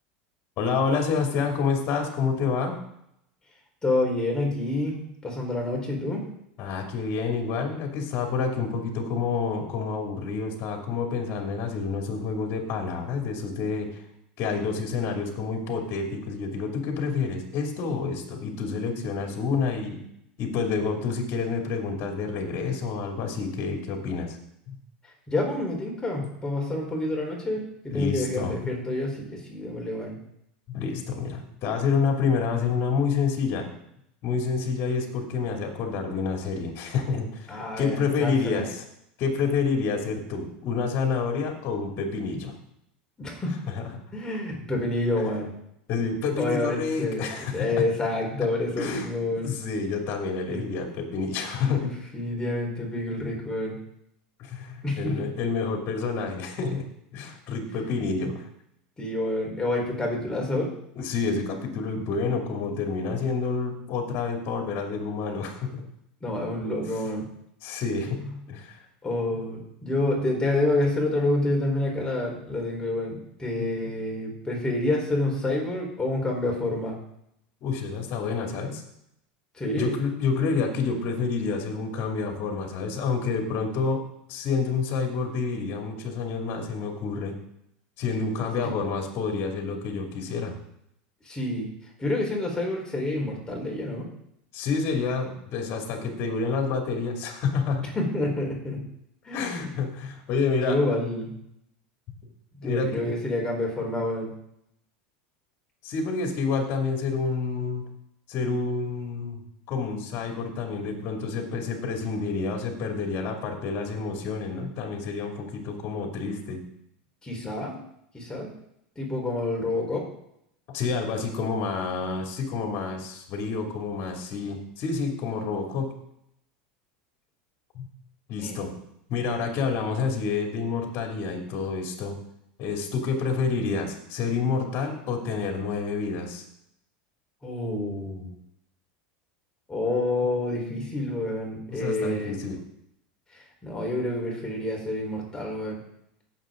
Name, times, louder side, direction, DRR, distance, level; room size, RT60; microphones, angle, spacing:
voice 1, 0.6-2.8 6.6-14.0 14.4-20.0 20.4-24.4 24.7-24.8 27.9-28.8 30.7-33.7 34.2-38.8 39.2-42.5 43.7-43.8 45.9-47.7 48.8-51.9 54.4-56.9 57.1-58.5 60.9-65.8 66.7-66.9 67.6-68.2 68.5-68.8 73.6-73.7 77.6-78.8 79.8-84.0 84.3-87.3 88.0-90.6 94.5-97.9 99.3-100.8 102.6-103.1 105.8-107.9 108.3-109.4 109.7-116.6 120.7-125.9 127.7-127.9 128.3-128.7 129.1-132.1 132.6-136.4 141.7-142.6, left 5 dB, 50° left, 2 dB, 2.6 m, -28 dB
voice 2, 3.8-6.2 25.3-30.2 37.5-38.6 43.2-43.6 44.1-45.5 46.4-49.5 50.5-50.6 51.6-53.7 54.8-55.2 57.9-58.0 59.0-60.7 66.2-67.2 69.0-76.9 79.6-80.0 91.2-91.7 92.0-94.0 97.9-98.8 99.3-99.7 100.6-101.3 102.6-104.3 117.2-117.7 118.1-118.5 119.0-120.1 128.4-128.6 137.4-138.3 139.7-142.4 143.3-145.8, left 2 dB, 15° left, -1 dB, 4.2 m, -28 dB
17.5 x 7.5 x 3.8 m, 0.77 s
hypercardioid pair, 100°, 5 cm